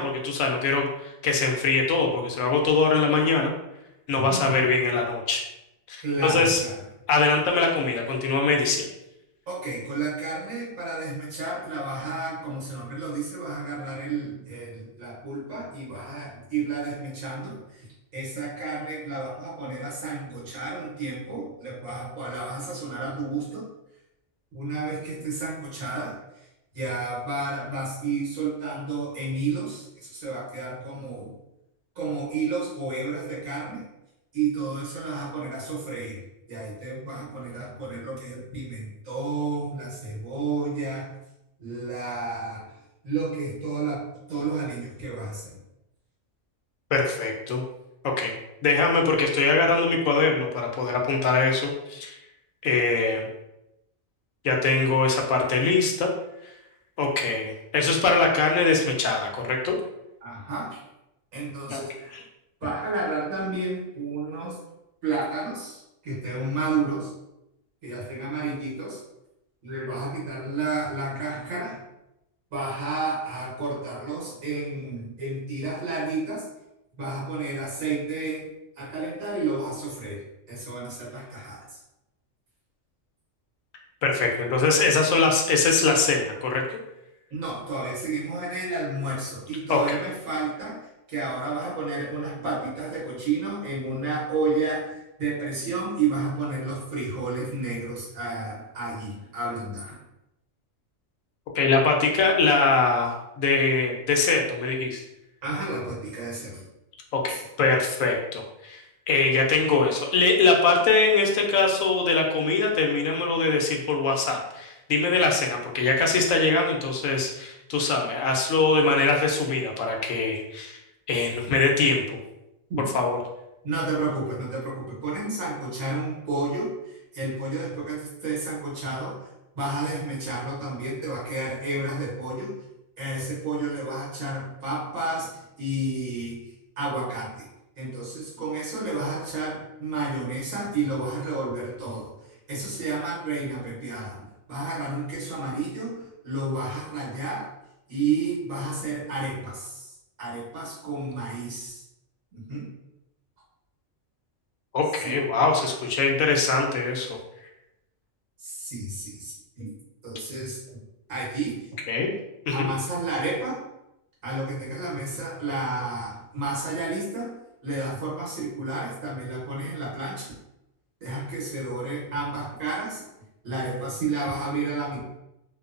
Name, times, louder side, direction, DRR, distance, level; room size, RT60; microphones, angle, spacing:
voice 1, 0.0-3.5 4.1-5.4 5.9-6.6 7.1-8.9 46.9-47.6 48.0-48.4 48.6-52.1 52.6-53.3 54.4-56.1 57.0-59.7 61.7-61.8 62.1-62.2 84.0-86.6 89.7-90.0 101.5-105.0 107.1-120.8 121.1-122.0 122.9-123.2 154.7-157.2 161.9-162.1 162.5-162.7, left 4 dB, 80° left, 2 dB, 1.0 m, -23 dB
voice 2, 4.2-4.7 6.0-6.8 9.5-17.9 18.1-23.7 24.5-26.2 26.7-31.4 32.0-33.9 34.3-36.2 36.5-41.1 41.6-42.7 43.0-45.6 60.2-60.8 61.3-62.1 62.6-64.6 65.0-67.1 67.8-69.0 69.6-71.8 72.5-76.4 77.0-80.2 80.5-81.8 87.3-90.8 91.1-100.0 105.4-106.7 107.3-107.4 122.7-122.8 123.6-129.3 129.5-132.5 133.0-137.5 137.8-147.5 147.9-149.9 150.2-151.8 152.3-152.7 155.0-155.3 158.4-159.7 160.0-160.6 161.1-161.7 162.5-163.6 164.2-167.3 167.6-170.3 171.0-173.0 173.4-175.0, right 3 dB, 80° right, -5 dB, 1.4 m, -31 dB
3.0 x 2.1 x 2.4 m, 0.88 s
omnidirectional pair, 1.4 m